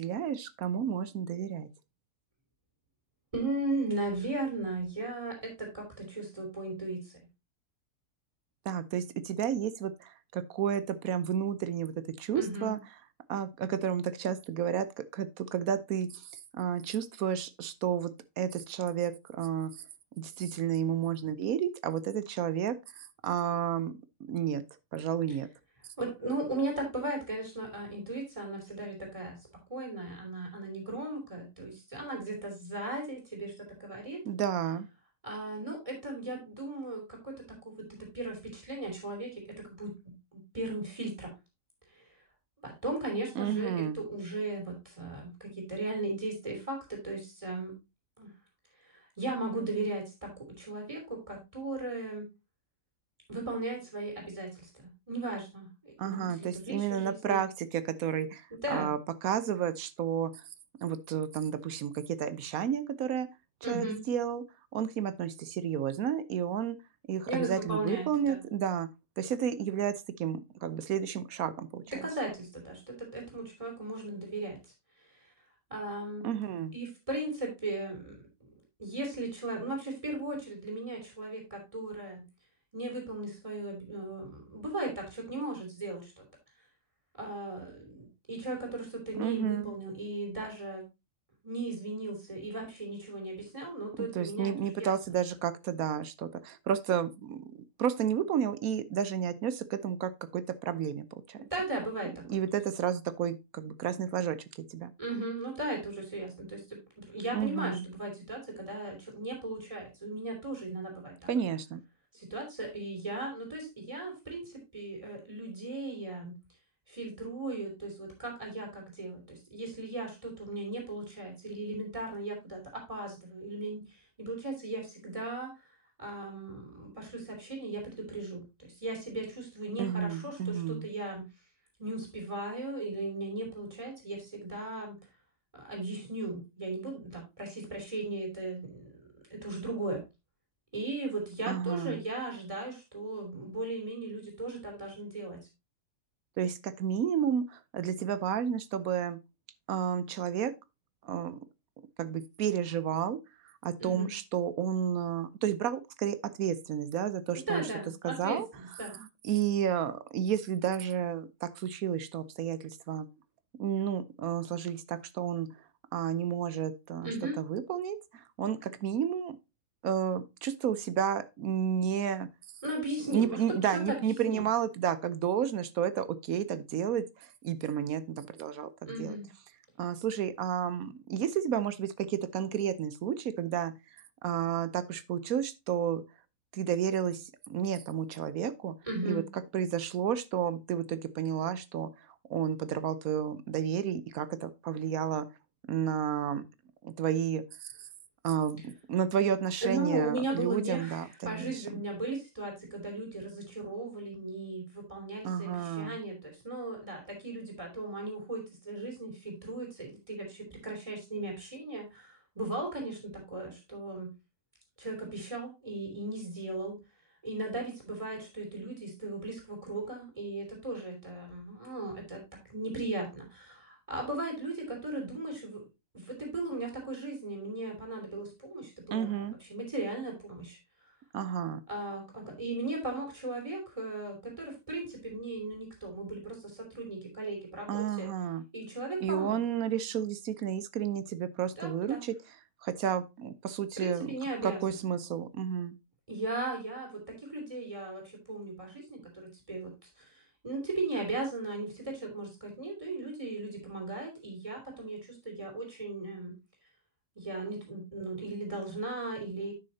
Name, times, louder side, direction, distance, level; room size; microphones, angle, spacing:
voice 1, 0.0-1.7 8.7-12.8 13.3-19.8 20.2-22.8 23.2-23.9 24.2-24.6 24.9-25.5 34.3-34.9 43.4-44.0 56.0-58.4 58.7-59.0 59.2-60.4 60.8-63.3 63.7-64.4 64.7-66.8 67.1-68.9 69.2-71.8 76.2-76.7 89.2-89.7 94.0-101.5 102.3-104.9 107.3-107.9 111.3-111.8 129.8-130.9 141.5-142.0 146.4-149.2 149.7-150.5 151.0-151.4 152.0-153.2 153.6-157.7 158.0-158.5 159.0-163.1 163.6-165.5 165.9-167.1 167.4-169.4 169.8-172.3 173.1-177.1 177.4-179.2 179.8-183.7 184.2-186.0 186.5-187.2 187.5-188.8 189.1-189.2 189.5-191.9 192.3-195.3 195.7-196.5 196.8-197.7 198.2-201.8 205.2-206.0 228.9-229.4 231.1-231.6 237.7-238.4 239.0-242.2 242.6-244.1 244.4-245.8, right 9 dB, 90° right, 1.2 m, -31 dB
voice 2, 3.3-7.2 12.3-12.7 25.3-25.4 26.0-29.4 29.7-34.2 35.2-41.3 41.9-42.1 42.6-47.7 48.2-48.3 48.8-52.2 53.3-54.7 55.1-57.4 58.5-58.9 63.6-64.0 67.3-68.4 71.9-74.6 75.1-75.3 75.7-76.3 76.7-82.2 82.7-86.2 87.2-90.9 91.4-94.9 101.5-102.4 105.0-111.3 112.1-116.3 116.9-125.6 126.0-131.2 131.8-135.0 135.6-138.9 139.3-140.0 140.7-145.4 153.8-154.1 157.5-159.0 167.0-167.4 172.6-173.4 173.7-174.4 178.8-179.3 188.8-189.2 199.6-214.1 214.8-216.8 217.2-222.2 222.5-225.7 225.9-230.6 231.7-238.1 238.5-239.4 241.6-242.0 243.8-244.8 246.1-256.3 257.1-259.5, right 2 dB, 25° right, 3.3 m, -37 dB
10.5 x 6.4 x 2.8 m
omnidirectional pair, 1.4 m